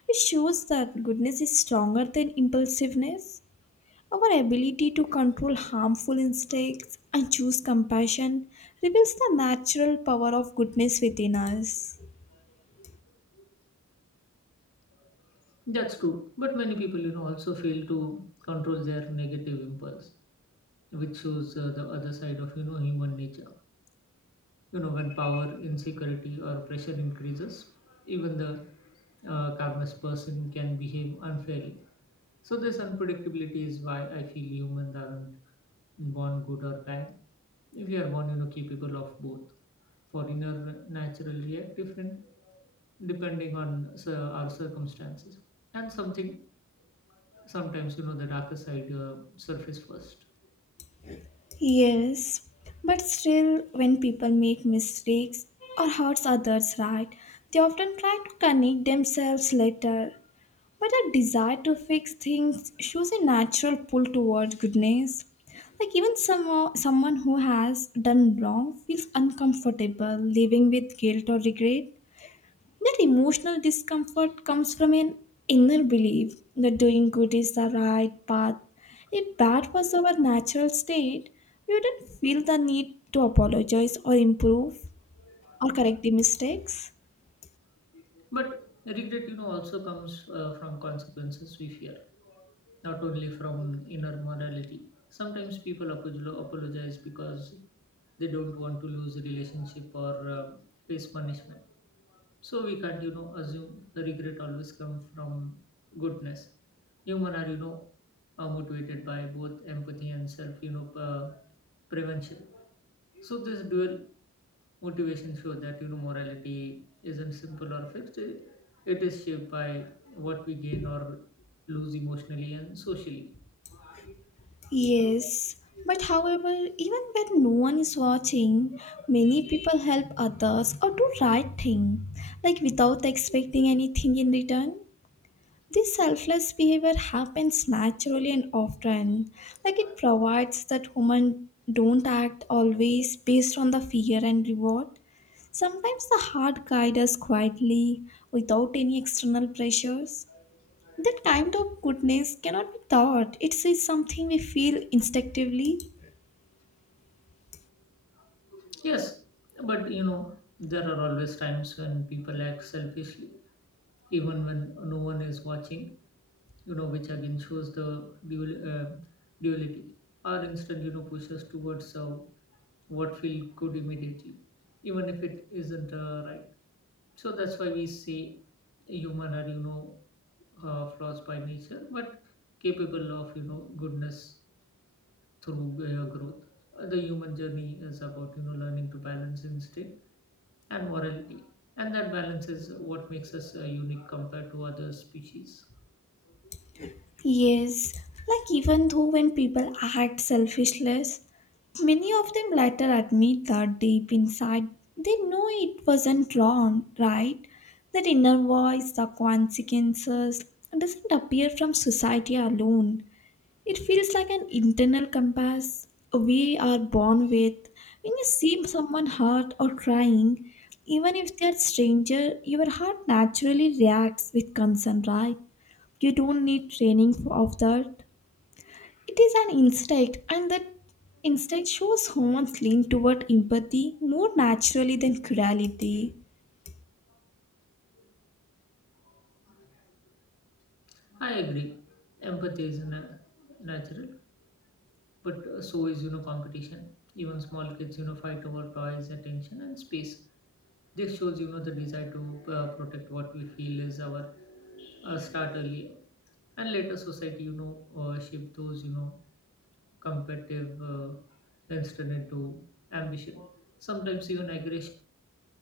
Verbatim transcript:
It shows that goodness is stronger than impulsiveness. Our ability to control harmful instincts and choose compassion reveals the natural power of goodness within us. That's true. But many people, you know, also fail to control their negative impulse, which shows uh, the other side of, you know, human nature. You know, when power, insecurity, or pressure increases, even the uh, calmest person can behave unfairly. So this unpredictability is why I feel humans aren't born good or bad. We are born, you know, capable of both. For inner natural react different depending on uh, our circumstances, and something sometimes you know the darker side uh, surface first. Yes, but still, when people make mistakes or hurts others, right, they often try to connect themselves later. But a desire to fix things shows a natural pull towards goodness. Like even some, someone who has done wrong feels uncomfortable living with guilt or regret. That emotional discomfort comes from an inner belief that doing good is the right path. If that was our natural state, we wouldn't feel the need to apologize or improve or correct the mistakes. But regret you know also comes uh, from consequences we fear, not only from inner morality. Sometimes people apolo- apologize because they don't want to lose a relationship or uh, face punishment. So we can't you know assume the regret always come from goodness. Human are you know are motivated by both empathy and self you know uh, prevention. So this dual motivation show that you know morality isn't simple or fixed. It it is shaped by what we gain or lose emotionally and socially. Yes, but however, even when no one is watching, many people help others or do right thing, like without expecting anything in return. This selfless behavior happens naturally and often, like it provides that women don't act always based on the fear and reward. Sometimes the heart guides us quietly without any external pressures. That kind of goodness cannot be taught. It is something we feel instinctively. Yes, but you know there are always times when people act selfishly, even when no one is watching. You know, which again shows the dual, uh, duality. Our instinct, you know, pushes towards uh, what feel good immediately, even if it isn't uh, right. So that's why we say human are, you know, uh, flaws by nature, but capable of, you know, goodness through uh, growth. Uh, the human journey is about, you know, learning to balance instinct and morality, and that balance is what makes us uh, unique compared to other species. Yes, like even though when people act selfishness, many of them later admit that deep inside they know it wasn't wrong, right? That inner voice, the consequences, doesn't appear from society alone. It feels like an internal compass we are born with. When you see someone hurt or crying, even if they're stranger, your heart naturally reacts with concern, right? You don't need training for- of that. It is an instinct, and that instinct shows humans lean toward empathy more naturally than cruelty. I agree. Empathy is na- natural, but uh, so is you know competition. Even small kids you know fight over toys, attention, and space. This shows you know the desire to uh, protect what we feel is our uh, start early, and later society you know uh, shape those you know competitive uh, instinct into ambition. Sometimes even aggression.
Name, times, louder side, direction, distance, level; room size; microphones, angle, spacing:
voice 1, 0.0-3.3 4.1-6.9 7.1-8.4 8.8-11.8 51.1-51.2 51.6-52.3 52.8-60.1 60.8-65.1 65.5-71.9 72.2-72.3 72.8-75.2 75.5-78.6 79.1-81.2 81.7-84.8 85.6-86.9 124.7-125.5 125.8-134.8 135.7-141.4 141.7-144.9 145.6-150.1 151.0-155.9 196.8-196.9 197.2-197.9 198.3-201.2 201.7-204.7 205.0-207.4 207.9-210.4 210.7-213.0 213.7-215.7 216.1-220.4 220.9-225.4 226.0-227.9 228.7-230.7 231.2-236.2, left 3 dB, 30° left, 0.6 m, -24 dB
voice 2, 15.7-20.1 20.9-23.5 24.7-31.9 32.4-35.3 36.0-37.1 37.7-39.4 40.1-42.5 43.0-45.4 45.7-46.4 47.3-50.1 85.2-85.6 87.9-94.8 95.1-97.6 98.2-100.6 100.9-101.6 102.4-105.6 105.9-106.5 107.1-107.8 108.4-111.4 111.9-112.7 113.1-114.0 114.8-116.8 117.0-121.2 121.7-123.3 123.7-124.1 124.6-125.1 125.7-125.9 139.8-139.9 142.7-142.8 150.3-150.4 150.8-151.1 158.2-159.2 159.5-160.3 160.6-163.4 164.0-165.9 166.7-169.0 169.4-169.8 170.2-172.2 172.9-174.3 174.8-176.4 177.2-178.3 178.9-179.9 180.5-182.1 182.6-184.3 185.4-186.3 186.7-189.9 190.7-191.5 191.8-195.6 218.2-218.3 238.0-238.1 239.0-239.2 241.1-243.2 243.5-244.1 245.2-246.9 247.1-250.2 250.9-255.9 256.6-259.1 260.0-261.2 261.7-262.6 262.9-263.5 263.8-264.9, left 1 dB, 75° left, 2.6 m, -34 dB
23.0 x 18.0 x 2.4 m
head